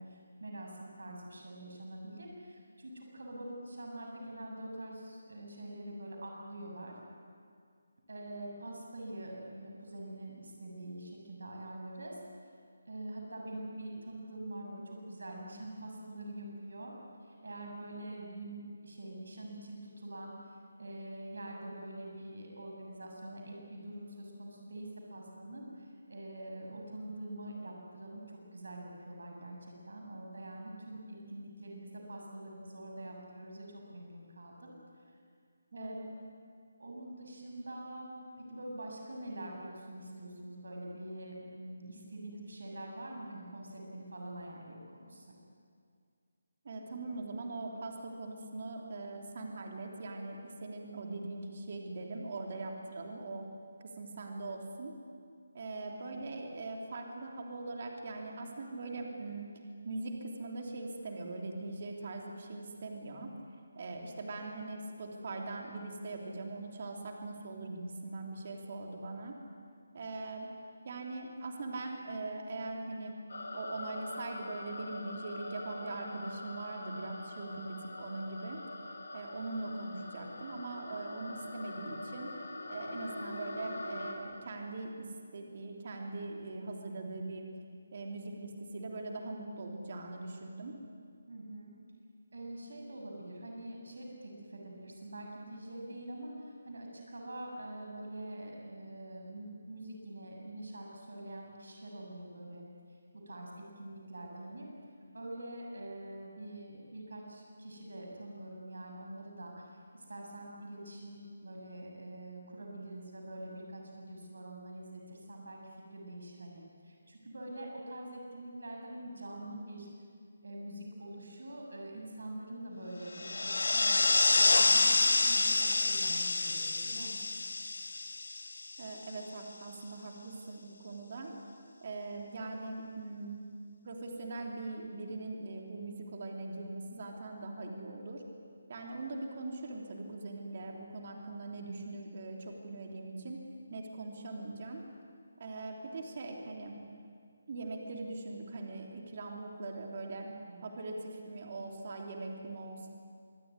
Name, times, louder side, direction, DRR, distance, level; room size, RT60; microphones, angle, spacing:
voice 1, 0.0-6.9 8.1-12.2 12.9-16.9 17.2-34.7 35.8-35.9 36.8-45.3 91.3-91.7 92.3-102.6 103.1-104.7 105.1-119.9 120.4-127.4 150.2-150.7, right 1 dB, 80° right, 0 dB, 7.1 m, -45 dB
voice 2, 35.7-36.1 46.6-53.5 54.0-54.9 55.5-59.5 59.8-63.3 63.7-69.4 69.9-70.5 70.8-73.2 73.5-78.6 79.1-82.3 82.7-87.5 87.9-90.8 128.8-131.3 131.8-133.4 133.8-138.2 138.7-143.4 143.7-144.8 145.4-146.8 147.5-150.3 150.6-152.9, right 2 dB, 35° right, 1 dB, 3.2 m, -41 dB
sound 1, 73.3-84.1, left 2 dB, 70° left, 4.5 m, -43 dB
sound 2, 123.1-129.0, left 3 dB, 90° left, 1.7 m, -28 dB
26.0 x 21.5 x 9.8 m, 2.2 s
hypercardioid pair, 180°, 0 cm